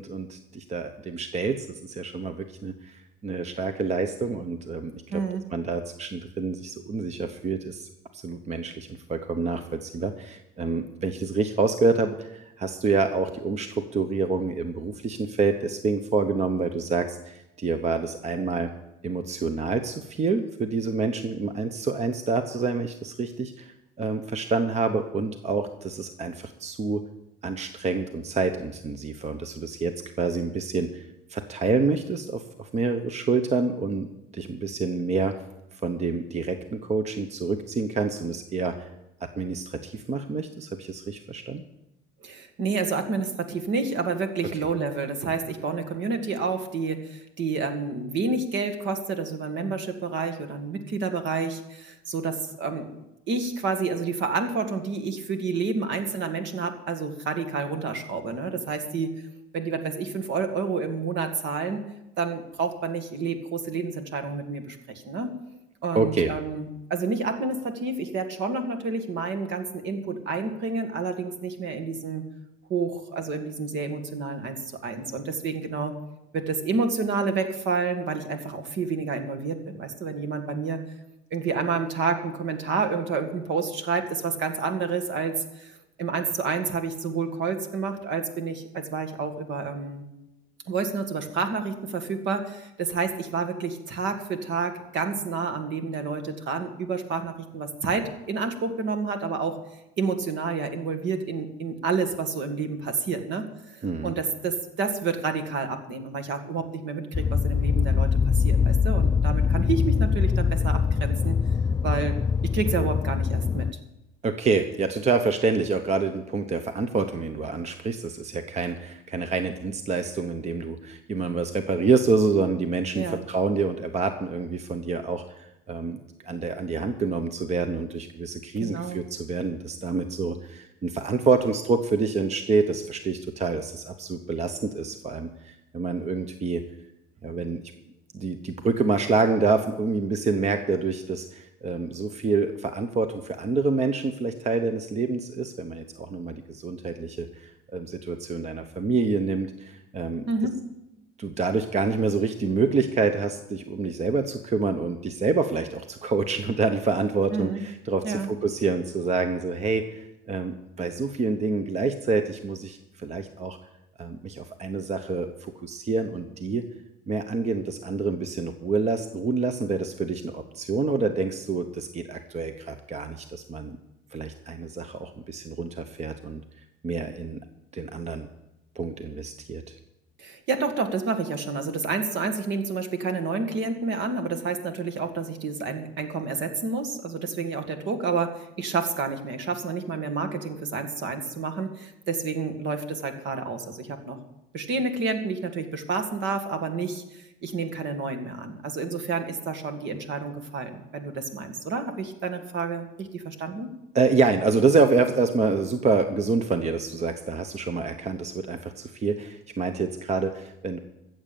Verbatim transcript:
und dich da dem stellst. Das ist ja schon mal wirklich eine, eine starke Leistung. Und ähm, ich glaube, dass Mhm. man da zwischendrin sich so unsicher fühlt, ist absolut menschlich und vollkommen nachvollziehbar. Ähm, wenn ich das richtig rausgehört habe, hast du ja auch die Umstrukturierung im beruflichen Feld deswegen vorgenommen, weil du sagst, dir war das einmal emotional zu viel, für diese Menschen im Eins zu eins da zu sein, wenn ich das richtig ähm, verstanden habe, und auch, dass es einfach zu anstrengend und zeitintensiv war und dass du das jetzt quasi ein bisschen verteilen möchtest auf, auf mehrere Schultern und dich ein bisschen mehr von dem direkten Coaching zurückziehen kannst und es eher administrativ machen möchtest. Habe ich das richtig verstanden? Nee, also administrativ nicht, aber wirklich Okay. Low-Level. Das heißt, ich baue eine Community auf, die, die ähm, wenig Geld kostet, also über einen Membership-Bereich oder einen Mitgliederbereich, so dass ähm, ich quasi, also die Verantwortung, die ich für die Leben einzelner Menschen habe, also radikal runterschraube. Ne? Das heißt, die, wenn die, was weiß ich, fünf Euro im Monat zahlen, dann braucht man nicht le große Lebensentscheidungen mit mir besprechen. Ne? Und Okay. ähm, also nicht administrativ, ich werde schon noch natürlich meinen ganzen Input einbringen, allerdings nicht mehr in diesem hoch, also in diesem sehr emotionalen Eins zu eins. Und deswegen genau wird das Emotionale wegfallen, weil ich einfach auch viel weniger involviert bin. Weißt du, wenn jemand bei mir irgendwie einmal am Tag einen Kommentar unter irgendeinen Post schreibt, ist was ganz anderes als im Eins zu eins habe ich sowohl Calls gemacht, als bin ich, als war ich auch über ähm, Voice Notes, über Sprachnachrichten verfügbar. Das heißt, ich war wirklich Tag für Tag ganz nah am Leben der Leute dran, über Sprachnachrichten, was Zeit in Anspruch genommen hat, aber auch emotional ja involviert in, in alles, was so im Leben passiert. Ne? Und Hm. das, das, das wird radikal abnehmen, weil ich auch überhaupt nicht mehr mitkriege, was in dem Leben der Leute passiert, weißt du? Und damit kann ich mich natürlich dann besser abgrenzen, weil ich kriege es ja überhaupt gar nicht erst mit. Okay, ja, total verständlich. Auch gerade den Punkt der Verantwortung, den du ansprichst. Das ist ja kein, keine reine Dienstleistung, in dem du jemandem was reparierst oder so, sondern die Menschen Ja, vertrauen dir und erwarten irgendwie von dir auch ähm, an der, an die Hand genommen zu werden und durch gewisse Krisen genau. geführt zu werden. Dass damit so ein Verantwortungsdruck für dich entsteht, das verstehe ich total, dass das absolut belastend ist. Vor allem, wenn man irgendwie, ja, wenn ich die, die Brücke mal schlagen darf und irgendwie ein bisschen merkt dadurch, dass ähm, so viel Verantwortung für andere Menschen vielleicht Teil deines Lebens ist, wenn man jetzt auch nochmal die gesundheitliche ähm, Situation deiner Familie nimmt, ähm, dass Mhm. du dadurch gar nicht mehr so richtig die Möglichkeit hast, dich um dich selber zu kümmern und dich selber vielleicht auch zu coachen und da die Verantwortung Mhm. darauf zu Ja. fokussieren und zu sagen, so hey, ähm, bei so vielen Dingen gleichzeitig muss ich vielleicht auch ähm, mich auf eine Sache fokussieren und die mehr angehen und das andere ein bisschen Ruhe lassen, ruhen lassen. Wäre das für dich eine Option oder denkst du, das geht aktuell gerade gar nicht, dass man vielleicht eine Sache auch ein bisschen runterfährt und mehr in den anderen Punkt investiert? Ja, doch, doch, das mache ich ja schon. Also das Eins zu eins, ich nehme zum Beispiel keine neuen Klienten mehr an, aber das heißt natürlich auch, dass ich dieses Ein- Einkommen ersetzen muss. Also deswegen ja auch der Druck, aber ich schaffe es gar nicht mehr. Ich schaffe es noch nicht mal mehr Marketing fürs Eins zu eins zu machen. Deswegen läuft es halt gerade aus. Also ich habe noch bestehende Klienten, die ich natürlich bespaßen darf, aber nicht, ich nehme keine neuen mehr an. Also insofern ist da schon die Entscheidung gefallen, wenn du das meinst, oder? Habe ich deine Frage richtig verstanden? Äh, ja, also das ist ja auch erst erstmal super gesund von dir, dass du sagst, da hast du schon mal erkannt, das wird einfach zu viel. Ich meinte jetzt gerade, wenn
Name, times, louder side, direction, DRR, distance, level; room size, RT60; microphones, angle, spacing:
voice 1, 0.0-5.2 5.5-18.7 19.0-27.0 27.4-34.1 34.3-35.4 35.7-38.8 39.2-41.6 65.9-66.3 103.8-104.1 114.2-136.6 137.2-137.6 138.1-150.3 151.2-163.6 164.0-166.6 167.1-173.8 174.1-176.4 176.8-177.4 177.7-178.3 178.8-179.7 203.9-210.8, right 4 dB, 35° right, 8 dB, 0.9 m, -27 dB
voice 2, 5.1-5.5 42.2-53.0 53.3-59.1 59.5-61.8 62.2-65.3 65.8-72.2 72.7-75.9 76.3-80.8 81.3-90.0 90.7-99.6 100.0-108.1 108.3-111.4 111.8-112.2 112.4-113.7 122.9-123.2 128.6-129.0 150.3-150.6 157.3-157.6 158.0-158.3 180.2-194.2 194.5-203.7, right 4 dB, 65° right, 7 dB, 1.9 m, -29 dB
sound 1, 107.1-113.7, left 6 dB, 20° left, 0.4 m, -23 dB
14.5 x 7.7 x 6.9 m, 0.90 s
cardioid pair, 105°, 21 cm